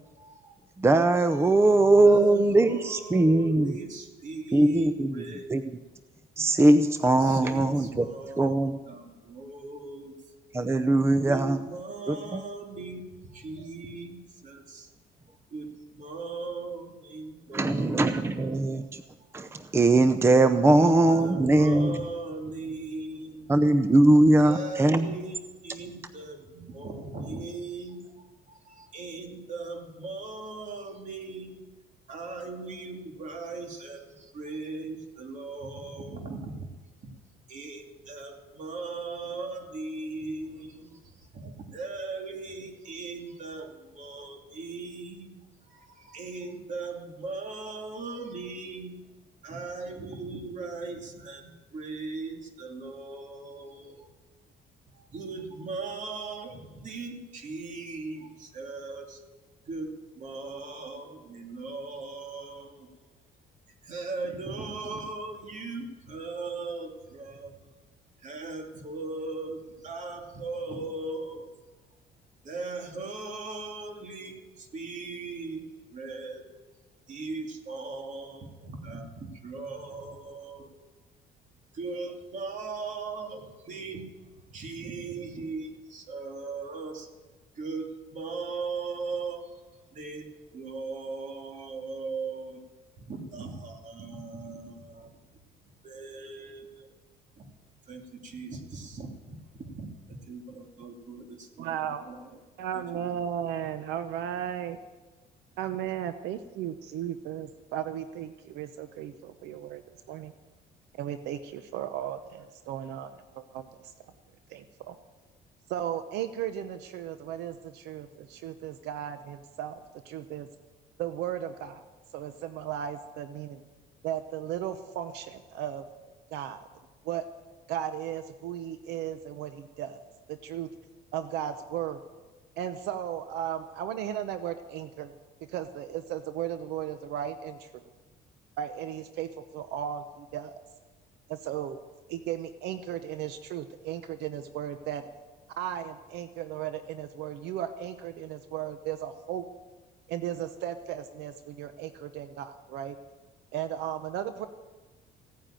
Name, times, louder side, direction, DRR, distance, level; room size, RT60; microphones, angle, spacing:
voice 1, 0.2-0.6 2.0-5.5 7.2-10.1 11.3-14.9 15.5-18.3 20.7-23.5 24.4-28.1 28.5-31.6 32.1-36.6 37.0-37.1 37.5-45.5 45.7-49.0 49.4-54.1 55.0-59.2 59.7-62.9 63.8-67.5 68.2-71.5 72.4-76.4 77.1-80.7 81.7-84.1 84.5-87.1 87.6-89.6 89.9-90.3 90.5-92.7 93.0-95.1 95.8-96.9 97.4-97.5 97.9-101.8 102.0-102.3 102.7-103.1, right 3 dB, 45° right, 3 dB, 2.8 m, -38 dB
voice 2, 0.8-3.7 4.5-5.2 5.5-5.6 6.4-8.1 8.4-8.7 10.5-11.6 12.1-12.4 17.5-19.0 19.3-21.9 23.5-25.2, right 2 dB, 15° right, 10 dB, 0.6 m, -21 dB
voice 3, 101.6-102.0 102.6-104.8 105.6-109.8 110.1-110.3 111.0-113.9 114.5-115.0 115.7-120.5 121.0-121.8 122.1-123.6 124.0-125.9 126.3-126.7 127.0-127.2 127.7-130.0 130.3-130.7 131.1-132.0 132.6-135.1 135.5-137.8 138.6-140.5 141.3-141.8 142.1-145.0 145.6-149.4 150.1-153.0 153.5-154.5, right 10 dB, 85° right, 10 dB, 0.8 m, -35 dB
16.5 x 9.4 x 9.0 m, 1.3 s
cardioid pair, 110°, 17 cm